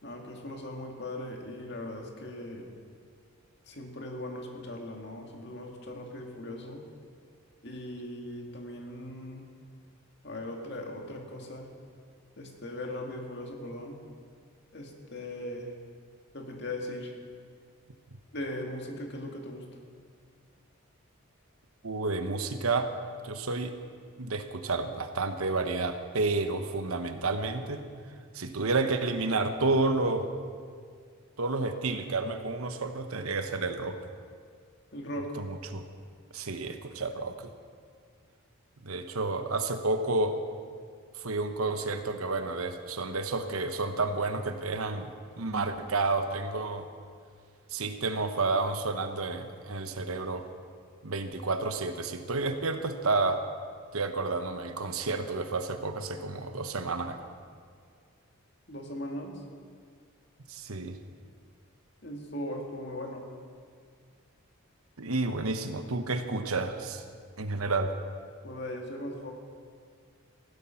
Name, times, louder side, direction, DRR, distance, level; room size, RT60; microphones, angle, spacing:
voice 1, 0.0-2.7 3.7-6.8 7.6-9.5 10.2-11.7 12.4-14.0 14.7-15.7 16.3-17.1 18.3-19.7 34.9-35.3 58.7-59.4 62.0-63.3 68.4-69.3, left 1 dB, 50° left, 1 dB, 2.0 m, -39 dB
voice 2, 21.8-22.9 23.2-23.8 24.2-27.8 28.3-30.3 31.4-34.0 35.4-35.8 36.3-37.5 38.8-40.4 41.1-45.1 45.4-46.9 47.7-50.5 51.0-53.4 53.9-57.2 60.5-61.0 65.0-67.0 67.4-67.9, right 3 dB, 80° right, 8 dB, 1.0 m, -30 dB
16.0 x 12.0 x 5.8 m, 2.1 s
head